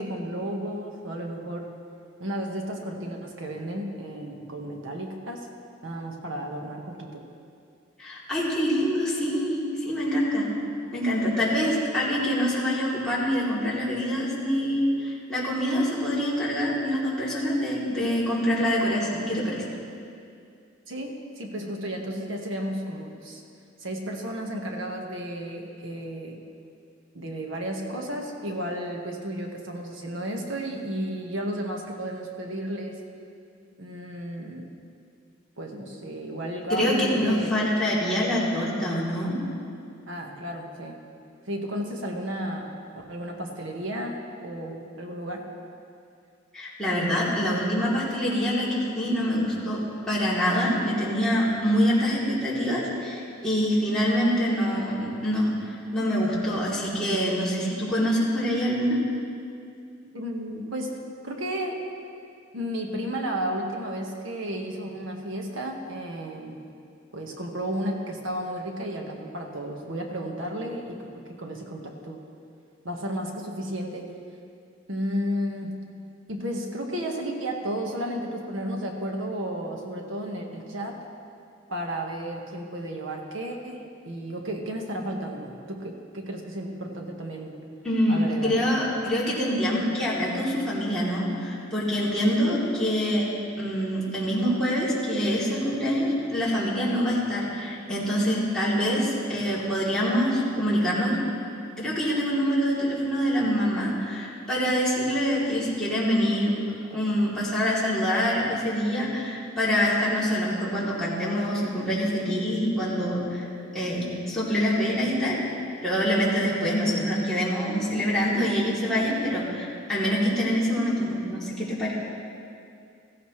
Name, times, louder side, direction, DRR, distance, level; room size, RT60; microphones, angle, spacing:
voice 1, 0.0-1.7 2.2-5.5 5.8-7.2 20.9-23.4 23.8-26.4 27.1-33.0 33.8-34.7 35.6-37.5 40.1-41.0 41.5-42.8 43.1-45.5 60.1-62.0 62.5-66.6 67.1-72.2 72.8-74.0 74.9-75.7 76.3-81.0 81.7-87.6 88.1-88.5, equal, 75° right, 1 dB, 1.6 m, -33 dB
voice 2, 8.0-10.5 10.9-19.6 36.7-39.4 46.5-49.8 50.1-59.0 87.8-93.2 93.6-101.2 101.8-106.5 106.9-113.5 113.7-115.4 115.8-121.9, equal, 5° left, -9 dB, 3.2 m, -25 dB
16.5 x 15.0 x 3.3 m, 2.4 s
head